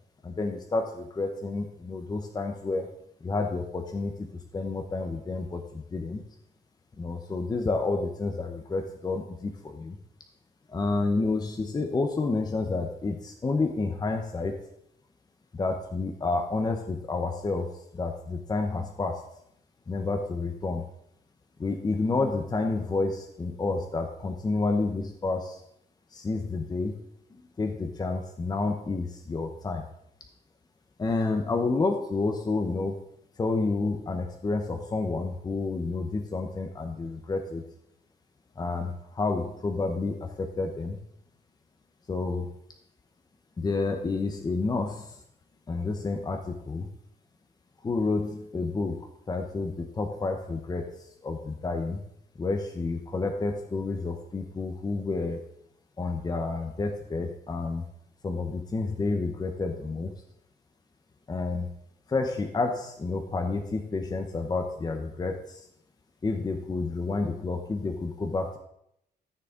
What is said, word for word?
and then you start regretting, you know, those times where you had the opportunity to spend more time with them, but you didn't. You know, so these are all the things that regret don't did for you. And you know, she say, also mentions that it's only in hindsight that we are honest with ourselves that the time has passed, never to return. We ignore the tiny voice in us that continually whispers, seize the day, take the chance, now is your time. And I would love to also, you know, tell you an experience of someone who, you know, did something and they regret it and how it probably affected them. So there is a nurse in the same article who wrote a book titled The Top Five Regrets of the Dying, where she collected stories of people who were on their deathbed and some of the things they regretted the most. And first, she asks, you know, palliative patients about their regrets, if they could rewind the clock, if they could go back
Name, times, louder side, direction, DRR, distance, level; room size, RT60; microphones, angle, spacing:
voice 1, 0.2-2.9 3.2-4.1 4.5-6.2 7.0-10.0 10.7-14.6 15.5-19.2 19.9-20.9 21.6-25.6 26.1-26.9 27.6-29.9 31.0-33.0 33.4-37.6 38.6-41.0 42.1-42.5 43.6-45.2 45.7-46.9 47.8-50.9 51.2-52.0 52.4-55.4 56.0-57.8 58.2-60.1 61.3-61.7 62.1-65.6 66.2-68.6, left 3 dB, 25° left, 3 dB, 0.9 m, -30 dB
13.5 x 6.6 x 3.8 m, 0.76 s
cardioid pair, 130°, 17 cm